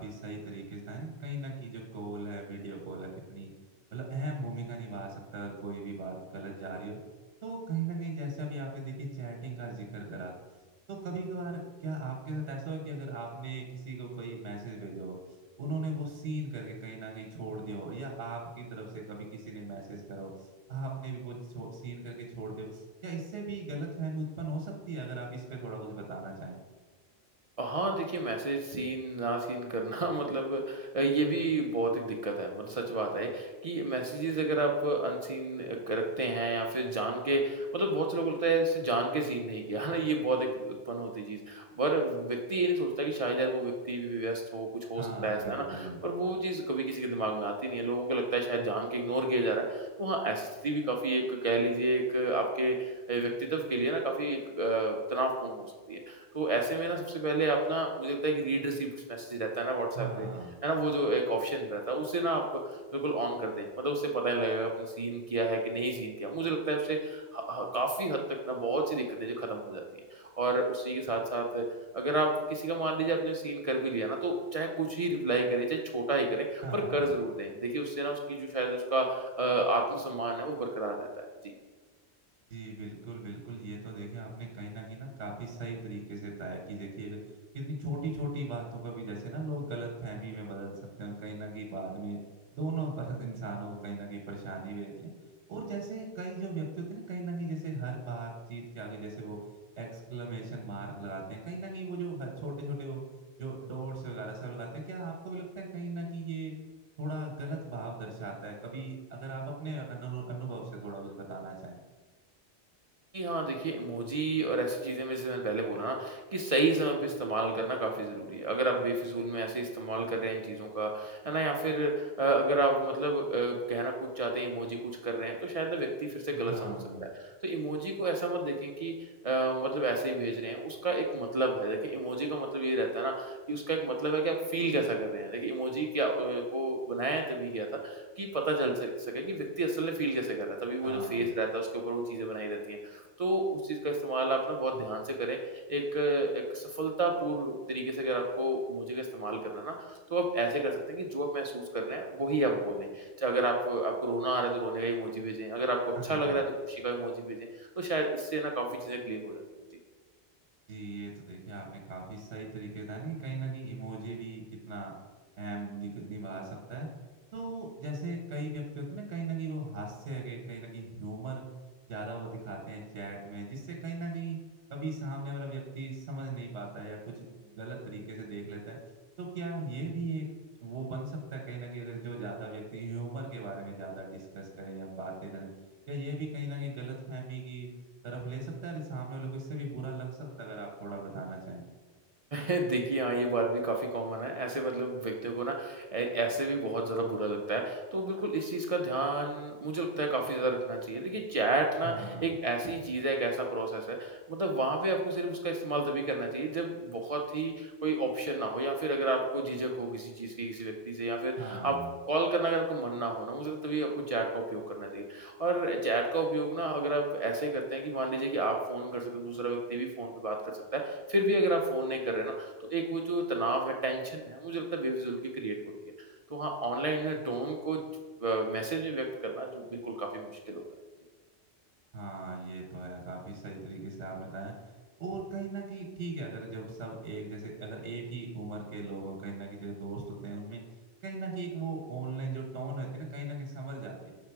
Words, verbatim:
काफ़ी सही तरीके से बताया कहीं न कहीं जो कॉल है, वीडियो कॉल है कितनी मतलब अहम भूमिका निभा सकता है अगर कोई भी बात गलत जा रही हो। तो कहीं न कहीं जैसे अभी आपने देखिए चैटिंग का ज़िक्र करा, तो कभी-कभार क्या आपके साथ ऐसा हुआ कि अगर आपने किसी को कोई मैसेज भेजा हो, उन्होंने वो सीन करके कहीं न कहीं छोड़ दिया हो या आपकी तरफ से कभी किसी ने मैसेज करा हो, आपने भी वो छो सीन करके छोड़ दिया हो, क्या इससे भी गलतफ़हमी उत्पन्न हो सकती है? अगर आप इस पे थोड़ा कुछ बताना चाहें? हाँ, देखिए मैसेज सीन ना सीन करना मतलब अ, ये भी बहुत एक दिक्कत है। मतलब सच बात है कि मैसेजेस अगर आप अनसीन क रखते हैं या फिर जान के मतलब बहुत से लोगों को लगता है इसे जान के सीन नहीं किया, है ना? ये बहुत एक उत्पन्न होती चीज़। पर व्यक्ति ये नहीं सोचता कि शायद यार वो व्यक्ति भी व्यस्त हो, कुछ हो सकता हाँ, है ऐसा, है ना? बिल्कुल, पर बिल्कुल। वो चीज़ कभी किसी के दिमाग में आती नहीं है। लोगों को लगता है शायद जान के इग्नोर किया जा रहा है। तो हाँ, ऐसी स्थिति भी काफ़ी एक कह लीजिए एक आपके अ, व्यक्तित्व के लिए ना काफ़ी एक अ, तनावपूर्ण हो सकती है। तो ऐसे में ना सबसे पहले आप ना मुझे लगता है कि रीड रिसीप्ट मैसेज रहता है ना हाँ, व्हाट्सएप पे, हाँ, हाँ। है ना? वो जो एक ऑप्शन रहता है उसे ना आप बिल्कुल ऑन कर दें। मतलब उससे पता नहीं लगेगा आपने सीन किया है कि नहीं सीन किया। मुझे लगता है उससे ह ह काफ़ी हद तक ना बहुत सी दिक्कतें जो खत्म हो जाती हैं। और उसी के साथ-साथ अगर आप किसी का मान लीजिए आपने सीन कर भी लिया ना तो चाहे कुछ ही रिप्लाई करें, चाहे छोटा ही करें पर हाँ। कर ज़रूर दें। देखिए उससे ना उसकी जो शायद उसका अ, आत्मसम्मान है वो बरकरार रहता है। जी। जी, बिल्कुल, बिल्कुल। ये तो देखिए आपने कहीं न कहीं न काफ़ी सही तरीके से बताया कि देखिए कितनी छोटी-छोटी बातों का भी जैसे ना लोग गलतफ़हमी में बदल सकते हैं और कहीं न कहीं बाद में दोनों पर इंसानों को कहीं न कहीं परेशानी भी रहती है। और जैसे कई जो व्यक्ति होते हैं ना कहीं न कहीं जैसे हर बातचीत के आगे जैसे वो एक्सक्लेमेशन मार्क लगाते हैं। कहीं न कहीं वो जो ह छोटे-छोटे वो जो डॉट्स वगैरह सब लगाते हैं, क्या आपको भी लगता है कहीं न कहीं ये थोड़ा गलत भाव दर्शाता है? कभी अगर आप अपने अनु अनुभव से थोड़ा कुछ बताना चाहें? जी हाँ, देखिए इमोजी और ऐसी चीज़ें में जैसे मैंने पहले बोला ना कि सही समय पे इस्तेमाल करना काफ़ी ज़रूरी है। अगर आप बेफ़िज़ूल में ऐसे इस्तेमाल कर रहे हैं इन चीज़ों का, है ना? या फिर अ, अगर आप मतलब अ, कहना कुछ चाहते हैं, इमोजी कुछ कर रहे हैं, तो शायद ना व्यक्ति फिर से गलत समझ हाँ। सकता है। तो इमोजी को ऐसा मत देखें कि अ, मतलब ऐसे ही भेज रहे हैं, उसका एक मतलब है। देखिए इमोजी का मतलब ये रहता है ना कि उसका एक मतलब है कि आप फ़ील कैसा कर रहे हैं। देखिए इमोजी क्या अ, को बनाया तभी गया था कि पता चल सक सके कि व्यक्ति असल में फ़ील कैसे कर रहा है। तभी वो जो हाँ, फ़ेस रहता है उसके ऊपर वो चीज़ें बनाई रहती हैं। तो उस चीज़ का इस्तेमाल आप ना बहुत ध्यान से करें। एक एक सफलतापूर्व तरीके से अगर आपको इमोजी का इस्तेमाल करना है ना, तो आप ऐसे कर सकते हैं कि जो आप महसूस कर रहे हैं, वही आप बोलें। चाहे अगर आप आपको रोना आ रहा है, तो रोने का इमोजी भेजें। अगर आपको अच्छा लग रहा है, तो खुशी का इमोजी भेजें। तो शायद इससे ना काफ़ी चीज़ें क्लियर हो जाती हैं। जी। जी, ये तो देखिए आपने काफ़ी सही तरीके से बताया कि कहीं न कहीं इमोजी भी कितना अहम दिग निभा सकता है। तो जैसे कई व्यक्ति होते हैं ना, कहीं न कहीं वो हास्य के कहीं न कहीं ह्यूमर ज़्यादा वो दिखाते हैं चैट में, जिससे कहीं न कहीं कभी सामने वाला व्यक्ति समझ नहीं पाता है या कुछ गलत तरीके से देख लेता है। तो क्या ये भी एक वो बन सकता है कहीं न कहीं अगर जो ज़्यादा व्यक्ति ह्यूमर के बारे में ज़्यादा डिस्कस करें या बातें करें, क्या ये भी कहीं न कहीं गलतफ़हमी की तरफ ले सकता है और सामने वालों को इससे भी बुरा लग सकता है अगर आप थोड़ा बताना चाहें? देखिए, हाँ, ये बात भी काफ़ी कॉमन है। ऐसे मतलब व्यक्तियों को ना ए ऐसे भी बहुत ज़्यादा बुरा लगता है। तो बिल्कुल इस चीज़ का ध्यान मुझे लगता है काफ़ी ज़्यादा रखना चाहिए। देखिए, चैट ना हाँ, एक ऐसी चीज़ है, एक ऐसा प्रोसेस है, मतलब वहाँ पे आपको सिर्फ़ उसका इस्तेमाल तभी करना चाहिए जब बहुत ही कोई ऑप्शन ना हो या फिर अगर आपको झिझक हो किसी चीज़ की, किसी व्यक्ति से या फिर आप हाँ, कॉल करना अगर आपको मन ना हो ना, मुझे लगता है तभी आपको चैट का उपयोग करना चाहिए। और चैट का उपयोग ना अगर आप ऐसे करते हैं कि मान लीजिए कि आप फ़ोन कर सकते हो, दूसरा व्यक्ति भी फ़ोन पे बात कर सकता है। फिर भी अगर आप फ़ोन नहीं कर रहे ना, तो एक वो जो तनाव है, टेंशन है, मुझे लगता है बेफिज़ूल की क्रिएट होती है। तो हाँ, ऑनलाइन में टोन को अ, मैसेज में व्यक्त करना जो बिल्कुल काफ़ी मुश्किल होता है। जी। हाँ, ये तो है, काफ़ी सही तरीके से आपने बताया और कहीं न कहीं ठीक है, अगर जब सब एक जैसे अगर एक ही उम्र के लोग हों, कहीं न कहीं जो दोस्त होते हैं, उनमें कहीं न कहीं एक वो ऑनलाइन जो टोन होती है ना, कहीं न कहीं समझ जाते हैं।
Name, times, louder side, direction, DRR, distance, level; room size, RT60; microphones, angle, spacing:
voice 1, 0.0-3.5 3.9-7.0 7.4-10.3 10.9-15.2 15.6-26.6 45.0-46.0 60.0-60.6 76.6-77.2 82.5-87.2 87.5-92.2 92.5-95.1 95.5-99.4 99.8-103.0 103.4-106.5 107.0-111.8 126.5-127.1 140.8-141.3 156.0-156.4 160.7-164.9 165.4-166.9 167.3-171.4 171.9-174.4 174.7-178.8 179.2-180.3 180.6-185.5 185.9-187.7 188.0-191.6 201.8-202.4 211.4-211.9 231.9-234.6 235.0-240.6 241.0-244.1, right 3 dB, 80° right, 0 dB, 1.1 m, -38 dB
voice 2, 27.6-60.3 60.6-68.2 68.4-71.6 71.9-81.3 113.1-126.8 127.2-159.4 192.3-211.8 212.1-220.4 220.7-225.6 226.3-227.8 228.2-230.6, right 2 dB, 50° right, 2 dB, 0.4 m, -31 dB
6.0 x 3.6 x 4.5 m, 1.4 s
omnidirectional pair, 1.2 m